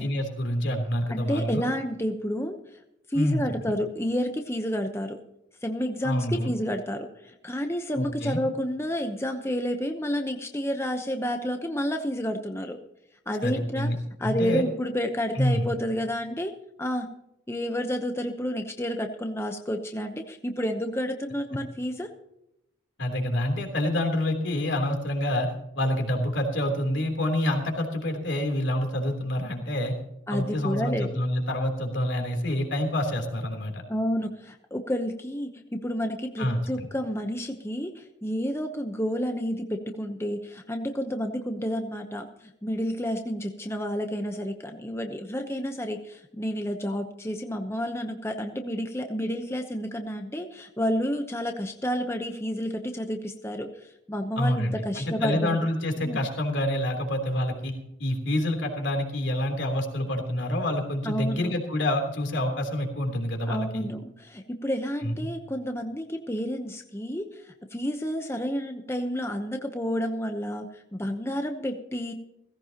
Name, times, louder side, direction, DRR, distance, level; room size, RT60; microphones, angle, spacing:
voice 1, 0.0-1.6 3.1-3.7 6.0-6.5 7.9-8.4 13.4-13.9 14.2-14.6 15.3-15.7 23.0-29.9 30.3-33.8 36.4-36.6 54.4-57.7 58.0-63.9 65.0-65.3, left 1 dB, 60° left, 4 dB, 3.4 m, -27 dB
voice 2, 1.1-2.6 3.1-5.2 5.6-12.8 13.3-13.9 14.2-16.5 16.8-17.1 17.5-22.1 30.3-31.1 33.9-55.6 56.0-56.2 61.0-61.5 63.5-72.1, equal, 10° left, 5 dB, 0.9 m, -30 dB
17.5 x 16.0 x 2.9 m, 0.83 s
head